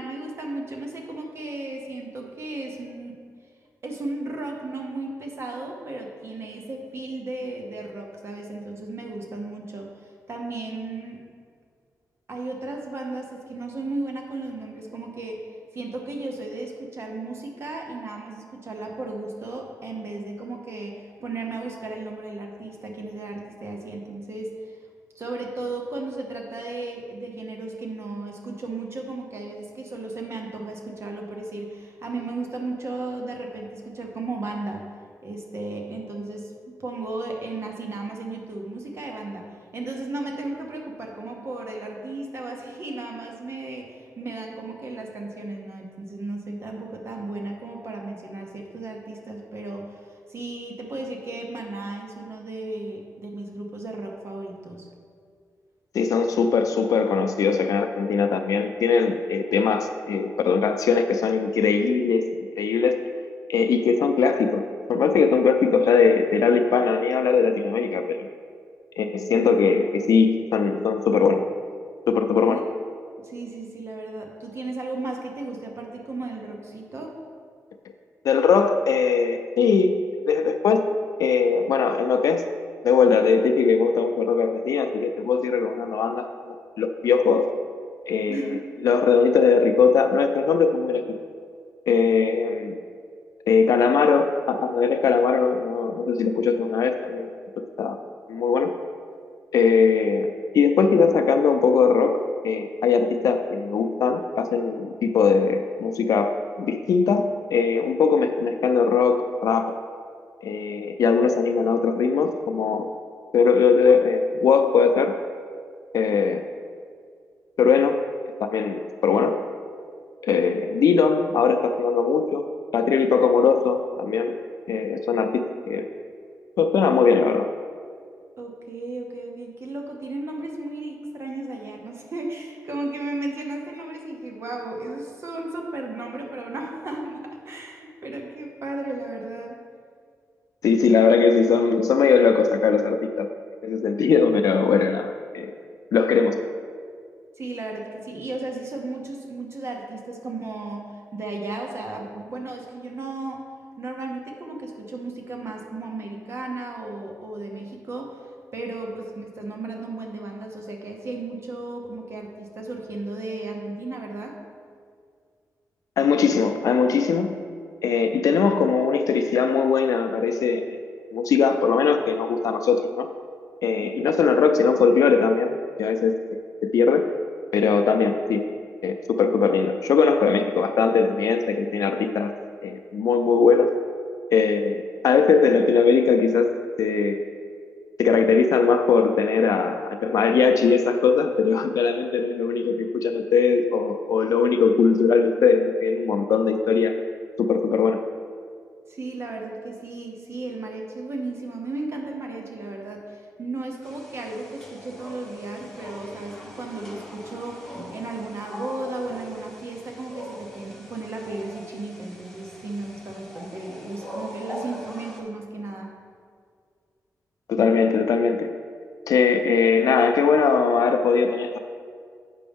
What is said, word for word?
Me gusta mucho, no sé, como que siento que es un, es un rock no muy pesado, pero tiene ese feel de, de rock, ¿sabes? Entonces me gustan mucho. También hay otras bandas, es que no soy muy buena con los nombres, como que siento que yo soy de escuchar música y nada más escucharla por gusto en vez de como que ponerme a buscar el nombre del artista, quién es el artista y así. Entonces, sobre todo cuando se trata de, de géneros que no escucho mucho, como que hay veces que solo se me antoja escucharlo, por decir, a mí me gusta mucho de repente escuchar como banda, este, entonces pongo en así nada más en YouTube música de banda, entonces no me tengo que preocupar como por el artista o así, nada más me, me dan como que las canciones, ¿no? Entonces no soy tampoco tan buena como para mencionar ciertos artistas, pero sí te puedo decir que Maná es uno de, de mis grupos de rock favoritos. Sí, son súper, súper conocidos acá en Argentina también. Tienen eh, temas, eh, perdón, canciones que son increíbles, increíbles, eh, y que son clásicos. Me parece que son clásicos ya de, del habla hispana, ni hablar de Latinoamérica, pero eh, siento que, que sí, son súper buenos. Súper, súper buenos. Sí, sí, sí, la verdad. ¿Tú tienes algo más que te guste aparte como del rockcito? Del rock, eh, sí, desde después, eh, bueno, en lo que es de vuelta, te dije que me gusta mucho el rock argentino, así que te puedo seguir recomendando bandas como Los Piojos, eh, Los Redonditos de Ricota, nuestros nombres son muy aquí. Eh, eh, Calamaro, Andrés Calamaro, no, no sé si lo escuchaste una vez, está muy bueno. Eh, y después quizás sacando un poco de rock, eh, hay artistas que me gustan, que hacen un tipo de música distinta, eh, un poco mezclando rock, rap, Eh, y algunos animan a otros ritmos, como eh, Walk puede ser, eh, Trueno, que también es súper bueno, eh, Dillon, ahora está sonando mucho, Catriel y Paco Moroso también, eh, son artistas que suenan muy bien, la verdad. Ok, ok, ok, qué loco, tienen nombres muy extraños allá, no sé, como que me mencionaste nombres y dije, wow, esos son un super nombre para una banda, pero qué padre, la verdad. Sí, sí, la verdad que sí, son, son medio locos acá los artistas en ese sentido, pero bueno, no, eh, los queremos. Sí, la verdad que sí, y o sea, sí son muchos, muchos artistas como de allá, o sea, bueno, es que yo no, normalmente como que escucho música más como americana o, o de México, pero pues me estás nombrando un buen de bandas, o sea que sí hay mucho como que artistas surgiendo de Argentina, ¿verdad? Hay muchísimo, hay muchísimo. Eh, y tenemos como una historicidad muy buena, me parece, música, por lo menos que nos gusta a nosotros, ¿no? Eh, y no solo el rock, sino el folclore también, que a veces se pierde, pero también, sí, eh, súper, súper lindo. Yo conozco de México bastante también, sé que tiene artistas eh, muy, muy buenos. Eh, a veces en Latinoamérica quizás se, se caracterizan más por tener a, a mariachi y esas cosas, pero claramente no es lo único que escuchan ustedes o, o lo único cultural de ustedes, que hay un montón de historias súper, súper bueno. Sí, la verdad que sí, sí, el mariachi es buenísimo. A mí me encanta el mariachi, la verdad. No es como que algo que escucho todos los días, pero sabes que cuando lo escucho en alguna boda o en alguna fiesta, como que se me pone la piel así chinita, entonces sí me gusta bastante. Es como que los instrumentos más que nada. Totalmente, totalmente. Che, eh, nada, qué bueno haber podido tener esta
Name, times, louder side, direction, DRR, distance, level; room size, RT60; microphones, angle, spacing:
voice 1, 0.0-3.2 3.8-11.3 12.3-15.5 15.7-24.8 25.1-34.9 35.2-39.5 39.7-50.0 50.3-54.9 72.5-72.6 73.2-77.2 88.3-88.6 116.1-116.2 128.4-139.6 147.4-153.5 153.8-164.3 173.7-174.0 198.9-215.9, right 2 dB, 45° right, 1 dB, 0.9 m, -34 dB
voice 2, 55.9-62.2 62.6-62.9 63.5-68.3 69.0-71.4 72.1-72.6 78.2-79.9 80.3-80.8 81.2-82.5 82.8-87.5 88.1-88.6 88.8-91.0 91.9-92.8 93.5-97.3 97.8-98.0 98.3-98.7 99.5-100.3 100.5-109.7 110.4-112.9 113.3-115.2 115.9-116.4 117.6-118.0 118.4-119.4 120.2-122.5 122.7-124.4 124.7-125.8 126.6-127.5 140.6-143.3 143.6-145.5 145.9-146.4 166.0-167.4 167.8-170.8 171.1-173.1 173.6-176.1 176.6-177.0 177.5-178.4 178.8-182.3 182.6-183.7 184.3-187.2 188.0-196.9 197.4-198.0 217.5-218.5 219.1-221.6, left 5 dB, 75° left, 7 dB, 0.4 m, -20 dB
sound 1, 203.8-215.2, left 1 dB, 5° left, 1.4 m, -41 dB
8.5 x 6.0 x 3.5 m, 2.1 s
wide cardioid pair, 120°, 6 cm